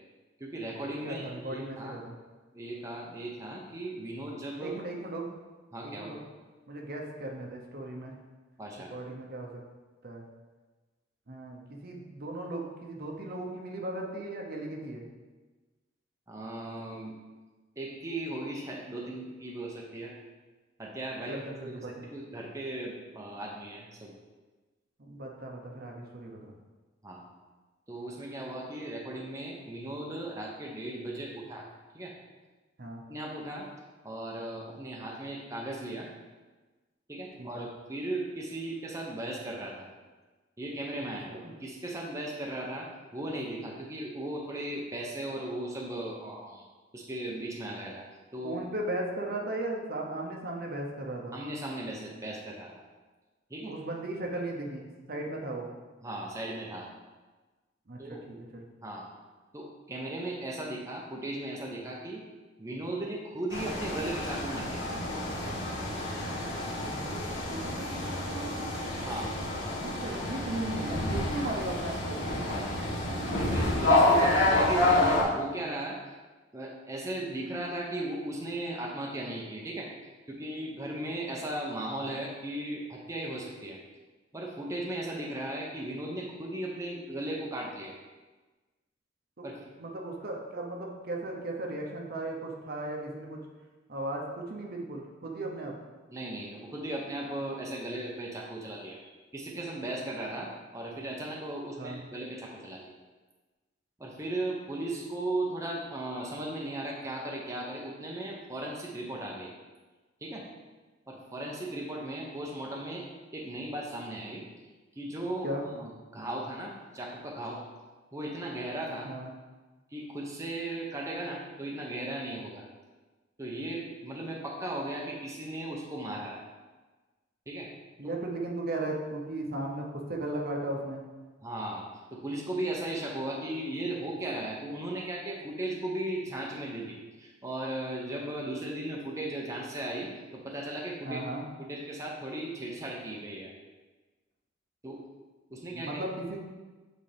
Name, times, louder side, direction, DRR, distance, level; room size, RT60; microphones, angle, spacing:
voice 1, 0.4-2.0 2.5-4.7 5.7-6.2 8.6-8.9 16.3-17.2 17.8-20.1 20.8-21.4 21.8-24.1 27.0-27.2 27.9-31.7 31.9-32.1 33.1-33.7 34.0-36.1 37.1-39.9 40.6-46.6 46.9-48.0 48.3-48.6 51.3-52.7 53.5-53.7 56.0-56.9 58.0-58.2 58.8-59.1 59.5-62.2 62.6-64.8 69.0-69.3 73.3-76.0 76.5-79.9 80.3-83.8 84.3-87.9 89.4-89.6 96.1-99.0 99.3-102.9 104.0-109.5 110.2-110.5 111.1-113.0 113.3-114.4 115.0-115.5 115.7-117.6 118.1-119.1 119.9-122.6 123.4-126.4 127.5-127.7 128.0-128.1 131.4-141.2 141.6-143.5 144.8-145.0 145.5-146.0, right 1 dB, 15° right, -2 dB, 0.8 m, -37 dB
voice 2, 1.0-2.1 4.6-5.3 5.8-6.2 6.7-8.2 8.9-9.6 10.0-10.2 11.3-15.1 21.3-21.9 25.0-26.5 32.8-33.0 37.4-37.7 41.0-41.4 48.4-51.4 53.6-55.7 57.9-58.2 58.5-58.7 66.8-68.7 69.7-72.3 89.4-93.4 93.9-95.7 101.8-102.0 115.4-115.6 119.0-119.3 128.0-131.0 141.0-141.4 145.7-146.4, right 2 dB, 55° right, 0 dB, 0.9 m, -37 dB
sound 1, 63.5-75.2, left 1 dB, 85° left, 1.7 m, -28 dB
7.9 x 4.0 x 3.4 m, 1.3 s
head